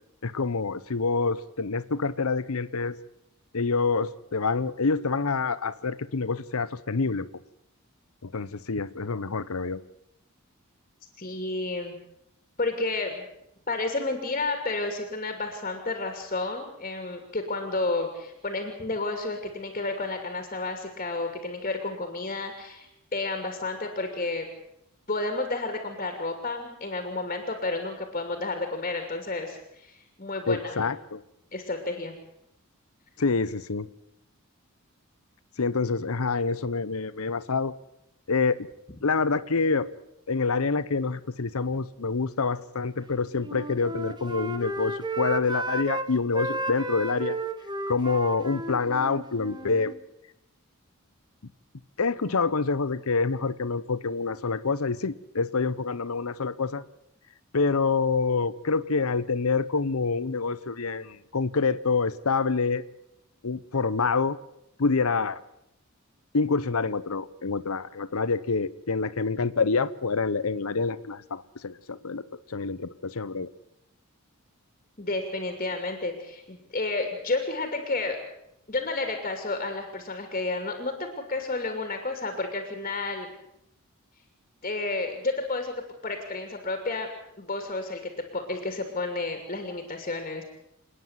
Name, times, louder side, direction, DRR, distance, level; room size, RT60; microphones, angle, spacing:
voice 1, 0.2-3.0 3.5-7.3 8.2-9.8 30.5-31.2 33.2-33.9 35.6-37.7 38.3-38.7 39.0-39.9 40.3-47.4 47.9-49.9 52.0-56.8 57.5-62.8 63.4-64.4 64.8-65.4 66.3-73.5, left 4 dB, 75° left, 15 dB, 0.9 m, -27 dB
voice 2, 11.2-12.0 12.6-13.3 13.7-24.5 25.1-30.9 31.5-32.2 75.0-78.2 78.7-83.3 84.6-85.7 86.0-87.1 87.4-90.4, left 3 dB, 35° left, 5 dB, 2.7 m, -31 dB
Wind instrument woodwind instrument, 43.3-46.1 46.3-50.0, right 2 dB, 20° right, 1.1 m, -33 dB
27.5 x 9.9 x 9.5 m, 0.81 s
head